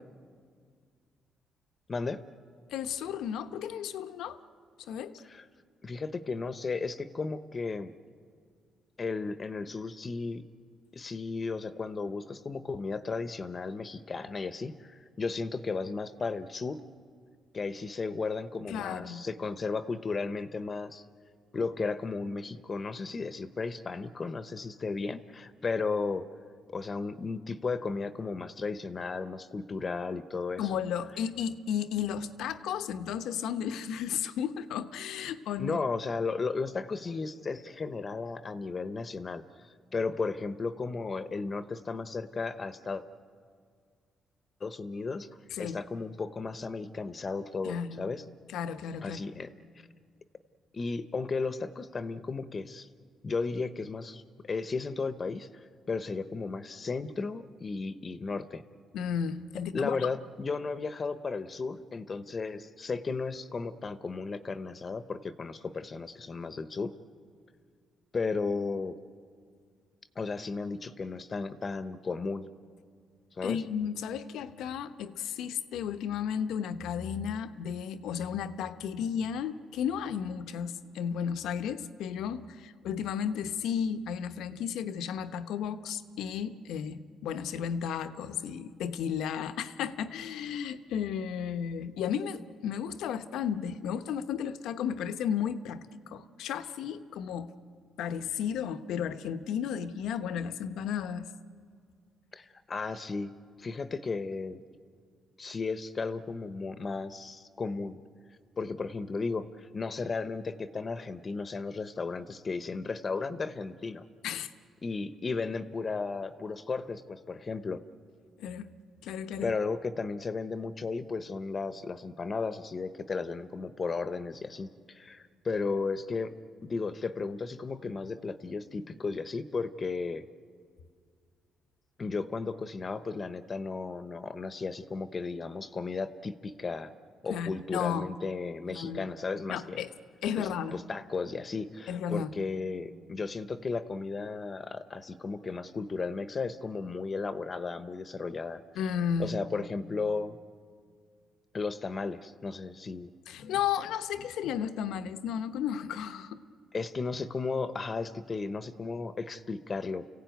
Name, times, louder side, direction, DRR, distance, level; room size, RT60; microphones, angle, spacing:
voice 1, 1.9-2.2 5.2-5.4 5.8-7.9 9.0-10.4 10.9-16.8 17.5-21.0 21.5-26.3 26.7-30.7 35.6-43.0 44.6-45.3 45.6-48.2 49.0-49.5 50.7-52.9 53.2-58.6 59.7-67.0 68.1-69.0 70.2-72.5 73.3-73.6 102.3-104.6 105.4-108.0 108.6-114.0 114.8-117.8 119.4-126.3 126.6-130.3 132.0-136.9 137.2-139.8 140.4-148.9 149.2-150.4 151.5-153.1 156.7-160.1, left 4 dB, 35° left, 11 dB, 0.9 m, -34 dB
voice 2, 2.7-4.4 4.9-5.2 18.7-19.3 30.6-35.8 45.5-45.8 47.6-48.1 48.5-49.2 58.9-60.0 73.4-97.5 98.0-101.3 114.2-114.5 118.4-118.7 119.0-119.5 137.3-138.1 138.7-139.1 139.5-139.9 140.2-140.8 141.9-142.3 148.7-149.4 153.3-156.4, left 8 dB, 85° left, 11 dB, 1.0 m, -33 dB
29.5 x 16.0 x 9.3 m, 2.1 s
cardioid pair, 90°, 0 cm